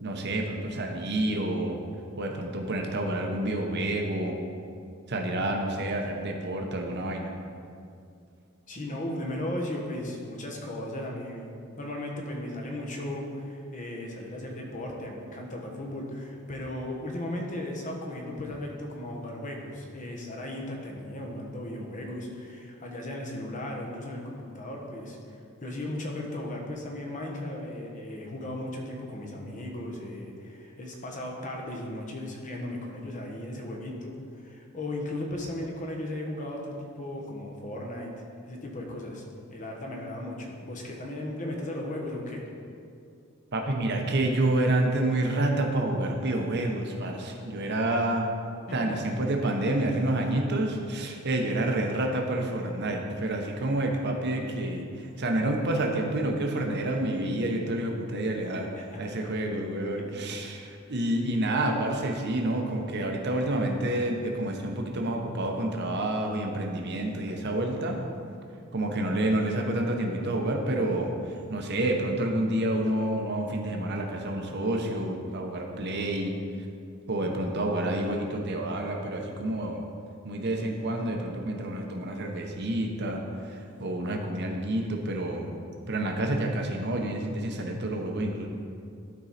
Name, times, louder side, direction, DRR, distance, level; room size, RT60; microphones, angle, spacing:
voice 1, 0.0-1.8 2.2-4.4 5.1-7.3 43.5-48.3 48.7-68.0 68.7-76.3 77.1-79.9 80.2-85.5 85.9-88.5, right 1 dB, 55° right, 2 dB, 1.0 m, -29 dB
voice 2, 8.7-38.1 38.5-39.2 39.5-42.4 48.7-49.1 58.8-59.0 60.0-60.1, left 1 dB, 35° left, 0 dB, 1.2 m, -36 dB
12.0 x 4.7 x 4.2 m, 2.4 s
head